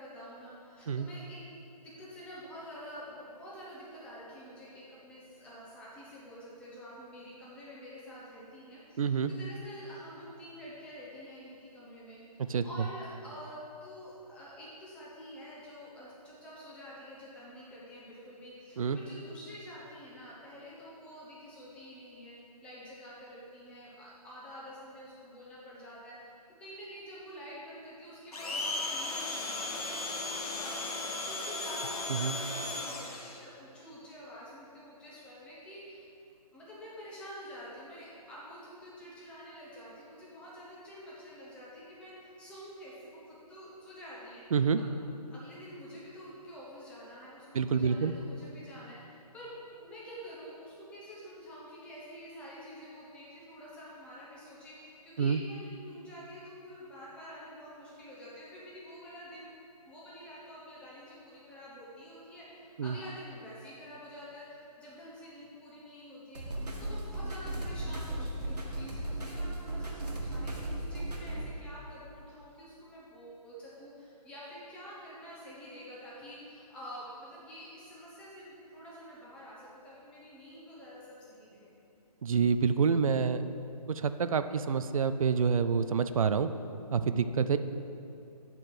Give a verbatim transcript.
बताऊँ ना, तो हुँ। मैं एक दिक्कत से ना बहुत ज़्यादा ब बहुत ज़्यादा दिक्कत आ रखी है मुझे एक अपने स अ, साथी से बोल सकते हो जो आप मेरी कमरे में मेरे साथ रहती हैं। हुँ, तो हुँ। दरअसल हम लोग तीन लड़कियाँ रहती हैं एक ही कमरे में अच्छा, अच्छा। और अ, तो अ, एक तो साथी है जो अ, चुपचाप सो जाती है, जो तंग नहीं करती है बिल्कुल भी। हुँ। पर जो दूसरी साथी है ना, पहले तो वो देखिए सोती ही नहीं है, लाइट जगा कर रखती हैं, अ, आधा-आधा समय उसको बोलना पड़ जाता है। तो कहीं न कहीं जब वो लाइट बंद करती है उसके बाद तो मुझे नींद ही नहीं आती है। हाँ, तो फिर ज़्यादातर हुँ, हुँ। ऐसा होता है कि अ, ऊँचे-ऊँचे आवाज़ में, इतने ऊँचे स्वर में कि मतलब मैं परेशान हो जाती हूँ। मैं आप बोल सकते हो चिड़चिड़ाने लग जाती हूँ। मुझे बहुत ज़्यादा चिढ़ मचने लग जाती है कि मैं सोऊँ कैसे? वो खुद तो सो जाती हैं। हुँ, अब हुँ। अगले दिन मुझे भी तो उठ के ऑफ़िस जाना है, उसको भी बिल्कुल, जाना है बिल्कुल। तो मुझे भी जाना है। पर मैं क्या करूँ? उसको कैसे समझाऊँ कि कैसे ये सारी चीज़ें वो देखे, थोड़ा-सा हमारा भी सोचे, क्योंकि हुँ। एक बार टूट जाती है तो फिर बार-बार आना बहुत मुश्किल हो जाता है। फिर मेरी वो वाला दिन, वो वाली रात तो आप लगा लीजिए पूरी खराब होती ही होती है। हुँ। अगला दिन वैसे ही खराब हो जाता है, जब ढंग से नींद पूरी नहीं होती है। तो मैं बहुत ज़्यादा परेशान हो चुकी हूँ इस चीज़ से, मुझे आप थोड़ा-सा समझाएँगे मुझे कि मैं ऐसे क्या कदम उठाऊँ कि उसको मैं बोल सकूँ, या फिर क्या करना सही रहेगा ताकि अ, मतलब ये इस समस्या से थोड़ा-सा मैं बाहर आ सकूँ, ताकि मेरी नींद वगैरह सब सही रहे? जी, बिल्कुल, मैं कुछ हद तक आपकी समस्या पे जो है वो समझ पा रहा हूँ, काफ़ी दिक्कत है।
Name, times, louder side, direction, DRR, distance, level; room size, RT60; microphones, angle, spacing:
voice 1, 0.0-1.4 1.8-22.4 22.6-26.3 26.6-36.1 36.5-44.6 45.3-59.5 59.8-81.7, equal, 5° left, -7 dB, 0.8 m, -48 dB
voice 2, 9.0-9.3 12.5-12.6 18.8-19.0 32.1-32.4 44.5-44.8 47.5-48.1 55.2-55.4 62.8-62.9 82.2-83.4 83.9-86.5 86.9-87.6, right 6 dB, 60° right, 11 dB, 0.4 m, -27 dB
Domestic sounds home sounds, 28.3-33.4, left 2 dB, 65° left, 1.2 m, -36 dB
sound 1, 66.3-71.4, right 1 dB, 80° right, 1.6 m, -36 dB
7.9 x 4.5 x 6.3 m, 2.8 s
figure-of-eight pair, 155°, 21 cm